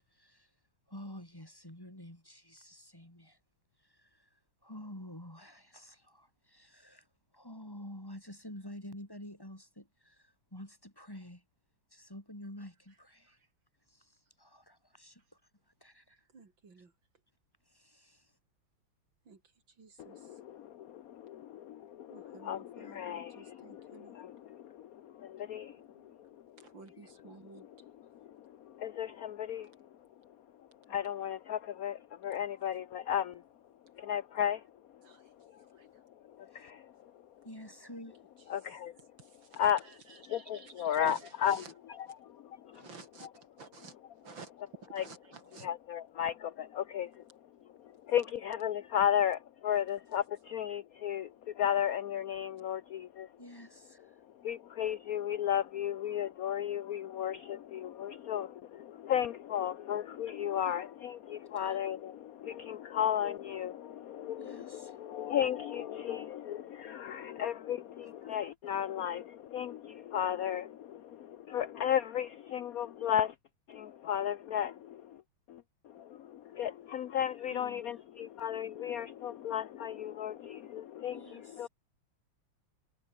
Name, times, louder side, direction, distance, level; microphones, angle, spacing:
voice 1, 0.1-0.5 0.9-3.4 3.8-7.1 7.3-11.4 11.9-13.4 13.9-15.4 15.8-16.2 16.8-16.9 17.7-18.3 36.5-36.7 37.4-38.2 38.5-38.6 53.4-54.2 60.6-60.7 61.6-61.8 64.4-65.3 68.0-68.3 77.5-78.0 81.1-81.7, left 1 dB, 10° left, 4.0 m, -50 dB
voice 2, 16.3-16.9 19.3-19.4 19.8-20.2 22.1-24.2 25.7-26.2 26.6-27.7 30.9-31.0 35.0-35.2 38.4-38.8 39.5-41.8 42.7-43.3 43.6-44.0 44.2-44.5 45.0-45.7, right 4 dB, 70° right, 4.0 m, -52 dB
voice 3, 20.0-25.9 27.6-27.7 28.4-28.5 28.7-29.7 30.9-33.4 34.0-34.6 36.4-36.8 38.5-38.9 39.6-39.8 40.3-41.6 42.0-42.3 42.6-42.8 44.9-45.0 45.6-47.2 48.1-51.3 51.6-53.3 54.4-73.3 73.7-75.2 75.5-75.6 75.9-81.7, left 10 dB, 65° left, 0.9 m, -34 dB
omnidirectional pair, 2.2 m